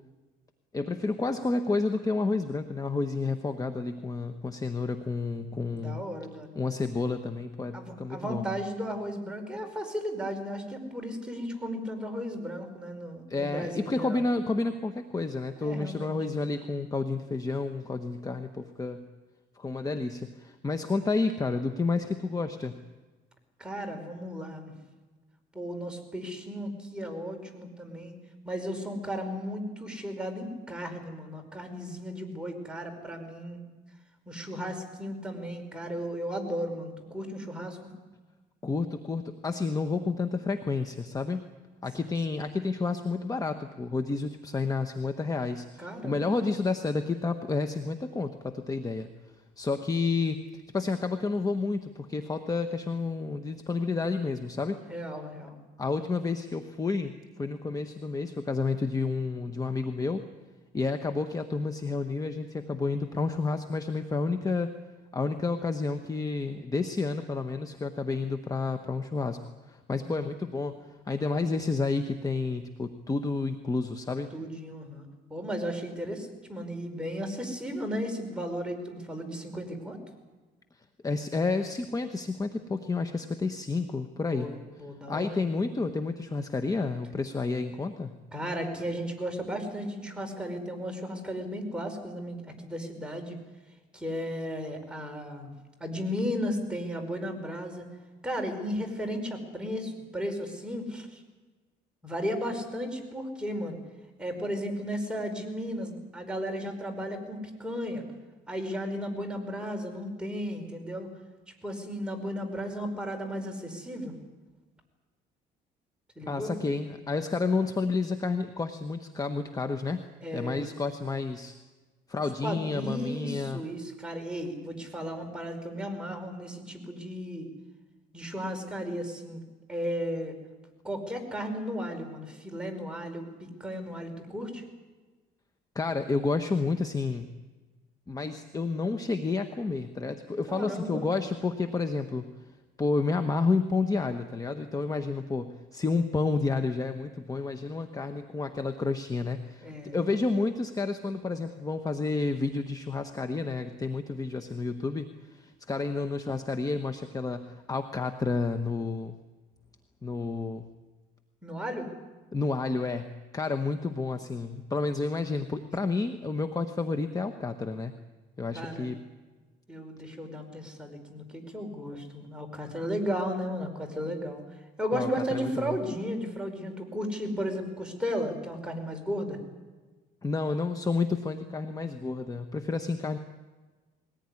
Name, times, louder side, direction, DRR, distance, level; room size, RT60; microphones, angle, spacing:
voice 1, 0.7-6.0 6.5-8.5 13.3-19.1 19.5-22.8 38.6-41.4 41.8-49.1 49.6-50.4 50.7-54.8 55.8-60.3 60.7-64.7 65.1-70.8 71.1-74.3 81.0-84.5 85.1-88.2 116.3-120.0 120.3-121.6 122.1-123.6 135.7-137.3 138.1-142.3 142.8-159.2 160.0-160.7 162.3-168.0 168.4-169.0 174.9-175.8 180.2-183.2, left 3 dB, 20° left, 7 dB, 1.2 m, -30 dB
voice 2, 5.7-6.5 7.7-14.2 15.6-16.1 23.6-24.7 25.5-28.1 28.4-33.6 34.3-37.8 42.0-42.1 45.8-46.4 54.9-55.6 69.9-70.3 74.3-80.0 84.3-85.4 88.3-93.4 93.9-95.5 95.8-97.9 98.2-101.2 102.0-103.8 104.2-108.0 108.5-111.1 111.6-114.1 116.1-116.6 120.2-120.7 122.4-127.5 128.1-129.4 129.7-130.3 130.8-134.6 140.5-141.1 149.6-150.0 161.4-161.9 168.5-168.9 169.7-174.4 174.8-179.4, equal, 5° right, 3 dB, 5.1 m, -35 dB
21.0 x 19.0 x 9.8 m, 1.3 s
cardioid pair, 110°, 17 cm